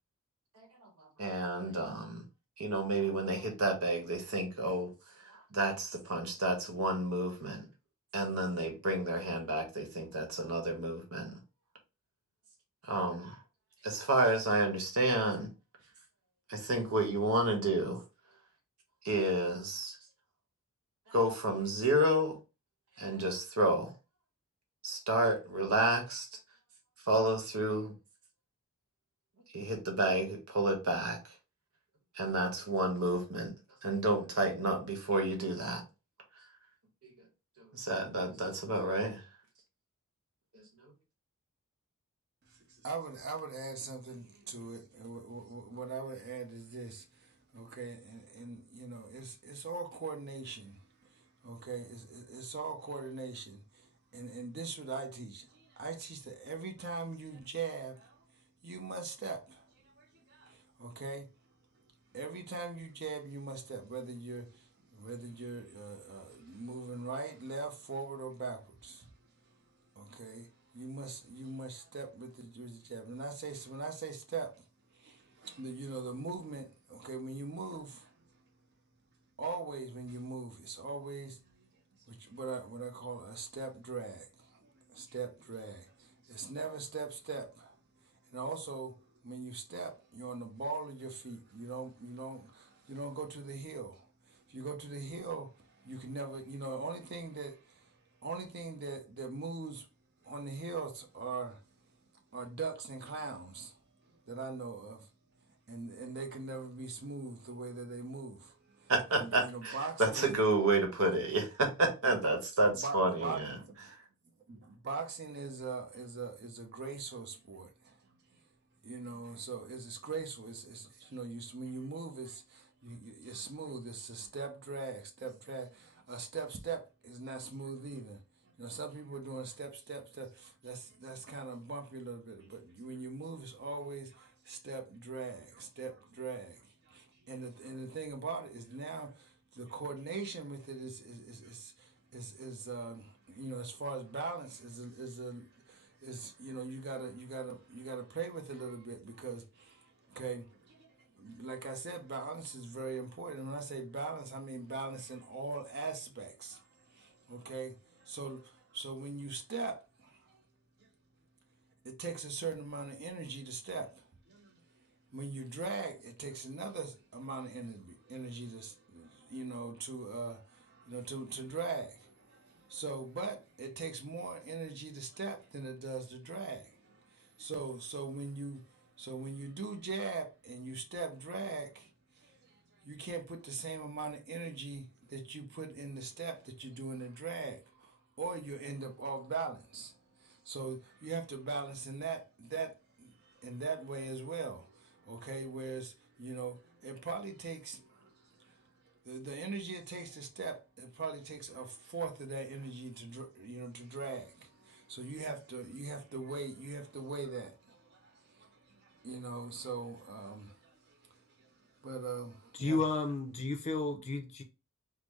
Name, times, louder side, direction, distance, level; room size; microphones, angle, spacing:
voice 1, 1.0-2.2 2.6-4.9 5.2-7.6 8.1-11.4 12.8-13.3 13.8-15.5 16.5-18.0 19.0-20.0 21.1-22.4 23.0-23.9 24.8-26.3 27.1-27.9 29.5-31.2 32.2-33.5 33.8-35.8 37.0-37.1 37.6-39.2 40.5-40.6 108.9-113.6, right 2 dB, 85° right, 1.0 m, -30 dB
voice 2, 42.7-50.9 51.1-58.3 58.6-61.3 62.1-69.1 70.0-74.6 74.9-78.1 79.4-81.7 82.1-87.8 88.3-97.9 98.2-99.9 100.2-101.6 102.3-103.8 104.2-105.1 105.7-108.9 109.2-110.3 112.6-113.9 114.5-118.4 118.8-160.4 160.8-160.9 161.8-164.6 165.1-211.5 211.8-212.8, right 4 dB, 50° right, 0.7 m, -41 dB
voice 3, 212.5-214.4, left 3 dB, 30° left, 0.5 m, -33 dB
3.8 x 2.0 x 3.1 m
head